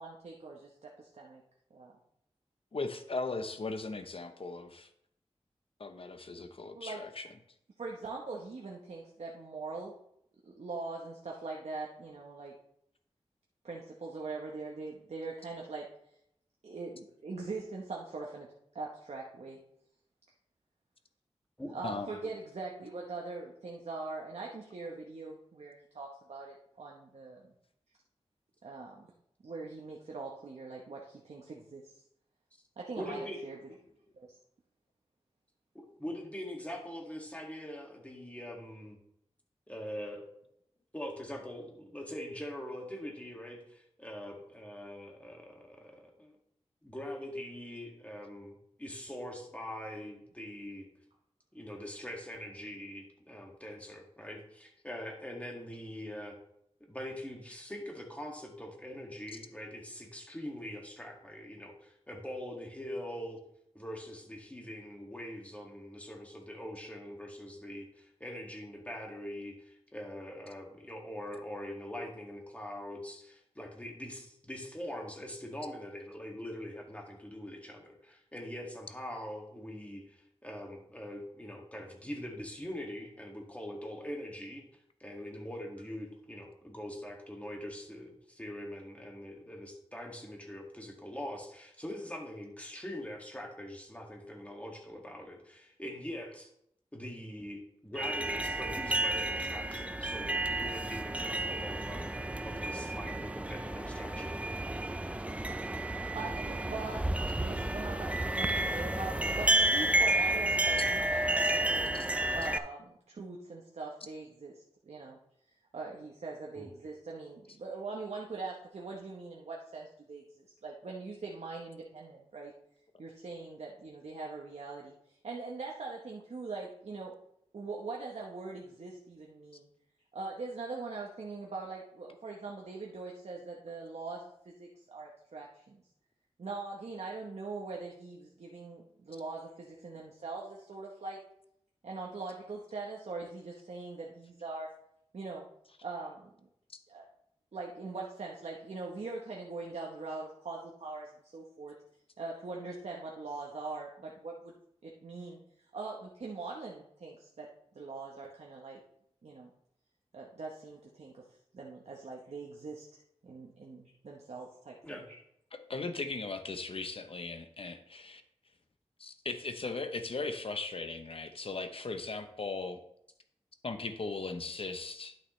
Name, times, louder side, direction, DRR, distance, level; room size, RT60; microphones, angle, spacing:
voice 1, 0.0-1.4 1.7-1.9 6.7-7.1 7.8-9.9 10.4-12.5 13.6-15.9 16.6-18.5 18.7-19.6 21.7-27.5 28.6-29.1 29.4-31.8 32.8-33.6 34.3-34.4 106.1-111.9 112.3-115.2 115.7-122.5 123.0-127.1 127.5-129.7 130.1-135.8 136.4-141.2 141.8-144.7 145.1-145.5 145.8-146.3 146.9-147.0 147.5-151.7 152.2-154.5 154.8-155.4 155.7-157.5 157.7-158.8 159.2-159.5 160.1-161.3 161.5-162.9 163.2-165.0, right 3 dB, 80° right, -1 dB, 1.0 m, -42 dB
voice 2, 2.7-4.9 5.8-7.2 21.8-22.1 165.5-168.2 169.0-172.8 173.6-175.1, left 3 dB, 55° left, 8 dB, 0.8 m, -38 dB
voice 3, 33.0-33.4 35.7-39.0 39.7-40.2 40.9-46.3 46.8-50.9 51.5-56.3 56.9-63.4 63.7-84.6 85.0-96.5 96.9-102.1 102.4-104.4 116.5-116.7 164.8-165.1, left 1 dB, 10° left, 0 dB, 2.0 m, -43 dB
sound 1, 97.9-112.6, right 1 dB, 10° right, 0.5 m, -31 dB
11.0 x 6.4 x 3.2 m, 0.75 s
wide cardioid pair, 75°, 11 cm